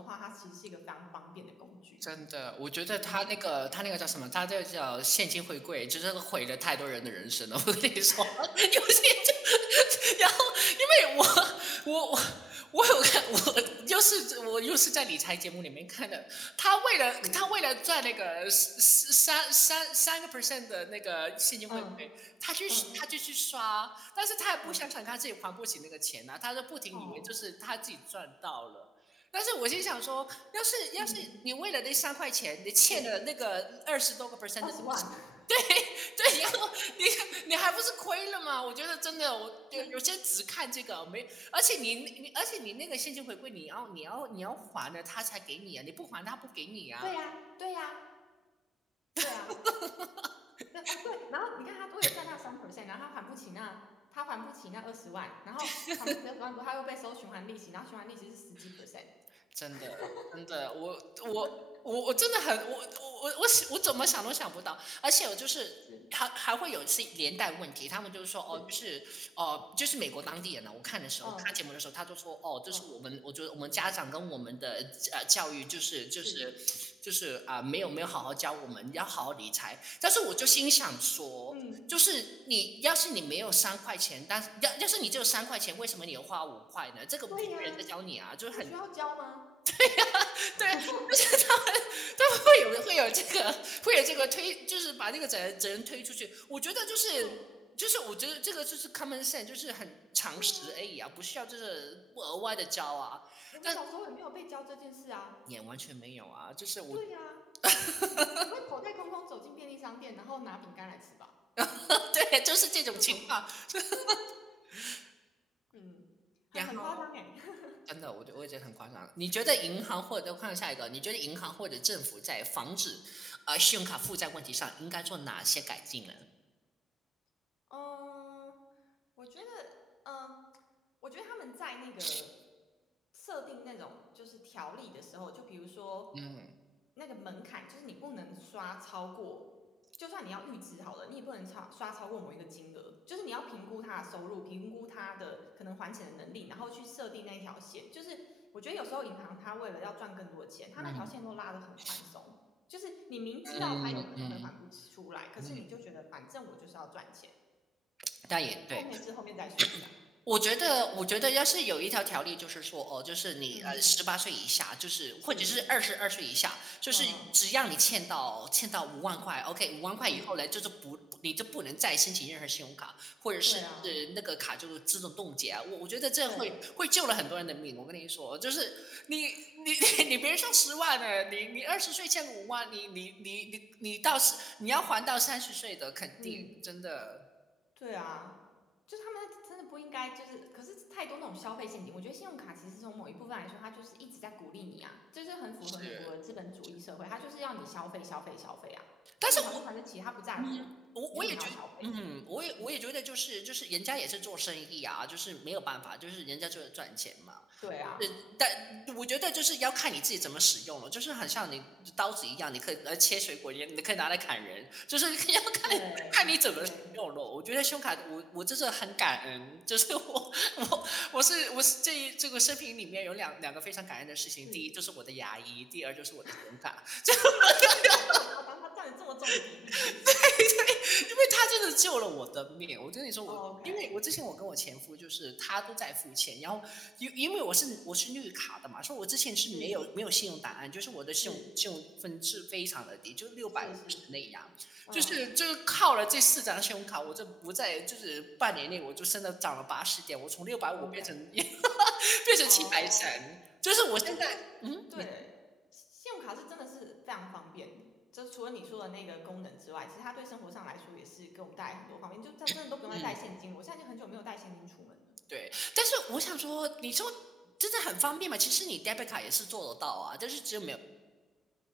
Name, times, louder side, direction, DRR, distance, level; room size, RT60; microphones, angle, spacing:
voice 1, 0.0-2.0 3.0-3.3 8.1-8.7 17.2-17.3 21.7-21.9 22.7-22.9 24.6-24.7 26.9-27.3 31.0-31.3 32.9-33.0 34.6-35.4 36.4-36.5 39.7-39.9 47.0-47.3 47.6-48.0 49.2-49.5 50.7-53.8 54.1-55.7 56.0-59.0 59.7-60.4 61.4-61.5 65.9-66.0 68.5-68.7 71.2-71.5 72.7-72.8 76.2-76.4 80.3-80.5 81.5-81.8 87.3-87.9 88.5-89.4 90.6-91.0 97.1-97.4 100.4-100.8 103.5-105.3 106.9-107.4 108.0-111.3 113.0-113.2 113.9-114.3 115.7-116.0 116.5-117.8 118.3-118.4 127.7-128.5 129.2-129.7 130.1-130.3 131.0-132.3 133.1-136.0 137.0-139.4 140.0-148.2 148.5-152.3 152.7-157.3 158.7-159.6 163.5-163.9 165.2-165.5 166.9-167.3 170.1-170.3 173.5-173.9 176.2-176.5 179.3-179.4 186.2-186.5 187.8-188.3 188.9-198.8 199.3-200.7 201.1-201.9 202.4-202.6 207.6-208.1 215.6-216.2 216.6-216.9 224.4-224.6 226.2-226.6 227.3-227.8 228.1-230.1 231.4-231.6 233.3-233.9 239.4-239.8 241.2-241.5 243.5-244.2 244.9-245.2 248.5-248.6 250.7-251.1 252.4-253.1 253.9-254.4 254.9-255.3 255.7-265.0, left 5 dB, 90° left, 7 dB, 0.5 m, -44 dB
voice 2, 2.0-22.1 22.4-28.9 29.3-34.6 35.5-47.1 49.2-49.3 50.0-50.3 50.9-51.0 52.0-52.1 55.6-56.1 58.6-58.8 59.6-60.0 60.3-61.5 61.9-65.7 66.1-81.5 81.9-87.3 87.6-88.7 89.7-97.3 97.8-103.8 105.5-107.0 107.6-108.5 111.6-114.2 114.7-115.1 116.5-116.9 117.9-126.3 132.0-132.2 136.1-136.4 150.8-151.1 151.9-152.0 153.5-154.5 155.4-155.6 158.1-158.8 159.6-159.8 160.3-171.0 171.2-176.5 176.8-187.2 195.8-196.1 199.2-199.6 200.4-200.7 201.0-201.5 201.8-207.4 208.0-208.1 208.4-226.2 226.6-228.2 229.2-229.4 229.7-233.4 233.7-243.7 244.1-253.3 253.6-254.3 254.6-255.0 262.5-262.6 262.9-263.1 265.3-267.1 267.6-270.8, right 4 dB, 30° right, 11 dB, 0.3 m, -32 dB
10.5 x 3.8 x 2.8 m, 1.4 s
cardioid pair, 90°, 0 cm